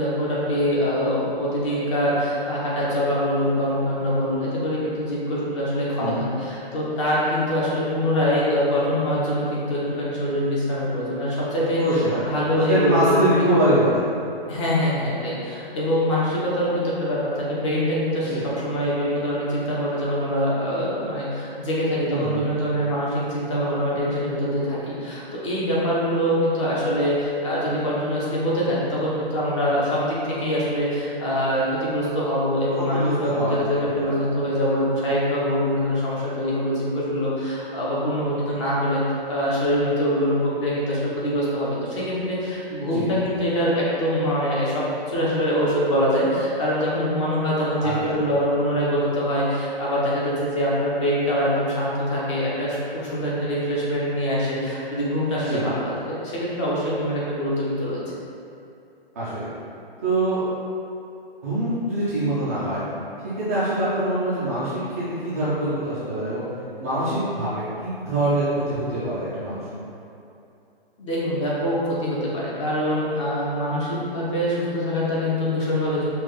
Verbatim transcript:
মোটামুটি আ প্রতিদিনকার আ হাঁটা-চলা বলুন, কর্মকাণ্ড বলুন, এতে করে কিন্তু জীবকোষগুলো আসলে ক্ষয় হুম, হয়। তো তার কিন্তু আসলে পুনরায় আ গঠন হওয়ার জন্য কিন্তু একটুখানি শরীরে বিশ্রামের প্রয়োজন। আর সবচাইতে অবশ্যই। ভালো সে যদি বলি মাসেলের রিকভারি করতে হবে। হ্যাঁ, হ্যাঁ, হ্যাঁ, এটাই। এবং মানসিকতারও কিন্তু একটা ব্যাপার থাকে। ব্রেইনটা কিন্তু জি। আসলে সবসময় বিভিন্ন ধরনের চিন্তাভাবনা যখন আমরা আ মানে জেগে থাকি, তখন হুম, বিভিন্ন ধরনের মানসিক চিন্তাভাবনা বা টেনশনের ভিতর দিয়ে থাকি। তো এই ব্যাপারগুলো কিন্তু আসলে আ যদি কন্টিনিউয়াসলি হতে থাকে, তখন কিন্তু আমরা সব দিক থেকেই আসলে আ ক্ষতিগ্রস্ত হব এবং ক্ষতিগ্রস্ত মানসিকভাবেও হওয়া দেখা যায় যেতে পারে। হ্যাঁ। ক্ষতিগ্রস্ত হয়ে যাব এবং শারীরিকভাবেও বিভিন্ন ধরনের সমস্যা তৈরি হবে। জীবকোষগুলো আ বা পুনর্গঠিত না হলে আ শরীরবৃত্তীয় বিভিন্ন প্রক্রিয়া কিন্তু আসলে ক্ষতিগ্রস্ত হবে। তো সেক্ষেত্রে জি। ঘুমটা কিন্তু এটার একদম মানে সবকিছুর আসলে ঔষধ বলা যায়। কারণ যখন ঘুমানো হয় তখন আচ্ছা। জীবকোষগুলো আবার পুনরায় গঠিত হয়। আবার দেখা যাচ্ছে যে আপনার ব্রেইনটাও একদম শান্ত থাকে। একটা সু খুব সুন্দর একটা রিফ্রেশমেন্ট নিয়ে আসে। যদি ঘুমটা জি। আসলে ভালো হয়। তো সেক্ষেত্রে অবশ্যই ঘুমের একটা গুরুত্ব কিন্তু রয়েছে। আসলেই। তো ঘুম যদি ঠিকমতো না হয়, সেক্ষেত্রে আসলে আপনার মনে করেন যে মানসিক ক্ষেত্রে কি ধরনের পরিবর্তন আসতে পারে এবং মানসিকভাবে কি ধরনের ক্ষতি হতে পারে একটা মানুষের? দেখুন ব্যাপক ক্ষতি হতে পারে। কারণ আ মানসিকভাবে সুস্থ থাকাটা কিন্তু ভীষণভাবে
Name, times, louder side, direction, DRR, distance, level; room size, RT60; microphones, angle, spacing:
voice 1, 0.0-13.5 14.5-39.0 39.3-58.0 71.0-76.0, equal, 30° left, -7 dB, 1.0 m, -24 dB
voice 2, 11.8-12.2 12.5-14.0 18.3-18.4 22.1-22.4 32.8-34.2 42.9-43.1 47.8-48.2 55.4-55.7 59.1-59.5 60.0-60.4 61.4-62.8 63.4-66.4 66.8-69.6, right 1 dB, 15° right, -13 dB, 0.4 m, -24 dB
5.2 x 2.5 x 3.8 m, 2.7 s
figure-of-eight pair, 130°, 30 cm